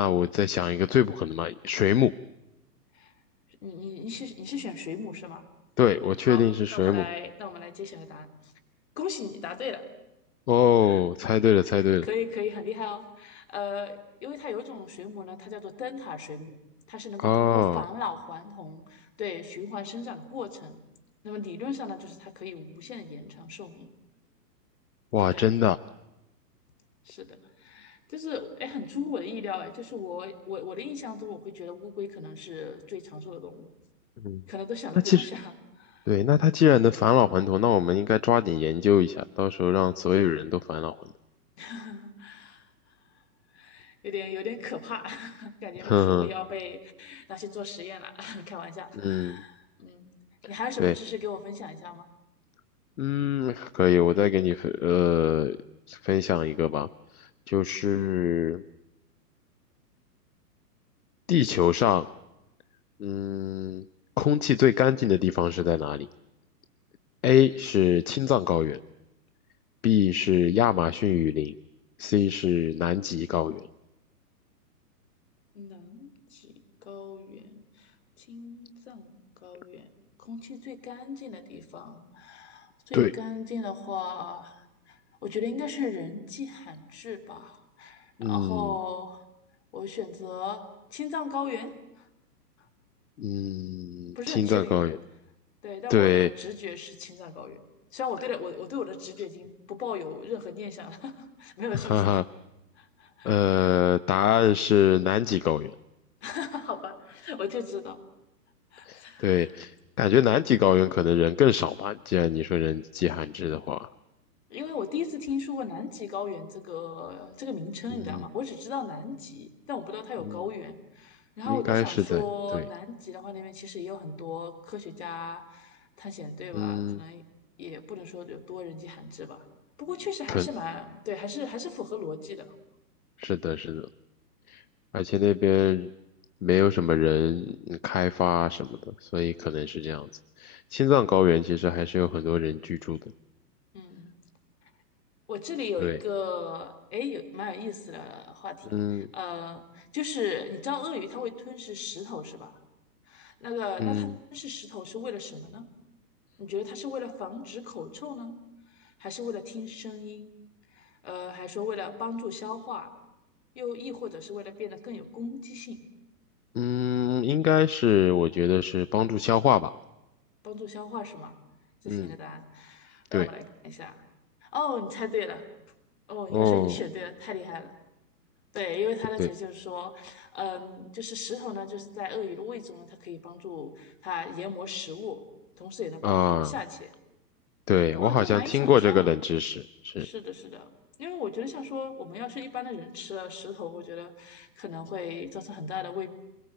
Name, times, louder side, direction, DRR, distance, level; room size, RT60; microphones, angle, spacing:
voice 1, 0.0-2.1 5.8-7.1 10.5-12.1 17.2-17.8 25.1-25.8 34.2-34.4 35.0-35.3 36.1-41.0 45.8-46.3 49.0-49.4 50.8-50.9 53.0-55.6 55.9-56.9 57.1-58.6 61.3-62.1 63.0-63.8 64.2-66.1 67.2-68.8 69.8-71.5 72.0-73.7 82.9-83.1 88.2-88.7 93.2-95.0 95.9-96.3 101.8-102.2 103.2-105.7 108.9-113.9 120.2-120.4 121.5-122.2 122.5-122.6 126.5-127.0 130.3-130.5 133.2-133.9 134.5-134.6 134.9-135.9 136.4-140.1 140.4-143.0 145.8-146.0 148.7-149.1 153.8-154.1 166.5-169.7 171.9-172.1 173.1-173.3 176.3-176.8 179.2-179.3 186.0-186.5 187.7-190.1, left 10 dB, 65° left, 16 dB, 0.9 m, -24 dB
voice 2, 3.6-5.4 6.2-8.3 9.0-9.8 10.8-11.0 11.4-11.5 12.0-16.6 16.9-20.8 21.2-23.9 25.2-25.5 27.0-33.7 34.5-35.5 35.8-36.1 41.6-42.6 43.5-50.1 50.5-52.1 75.5-77.9 78.2-79.1 79.4-79.9 80.2-84.6 84.9-89.2 89.7-92.0 94.1-94.8 95.6-97.7 97.9-102.2 102.8-103.8 106.2-108.0 108.7-109.5 114.5-127.2 127.6-129.4 129.8-132.5 143.7-144.1 145.3-152.6 153.1-155.7 156.4-158.4 158.7-160.3 160.7-162.9 163.5-165.8 170.4-171.4 171.8-174.0 174.4-175.4 176.1-177.7 178.5-185.2 185.5-186.9 188.0-189.2 190.0-190.7 191.0-196.1, left 7 dB, 40° left, 9 dB, 3.3 m, -36 dB
28.5 x 22.0 x 7.9 m, 0.92 s
hypercardioid pair, 175°, 48 cm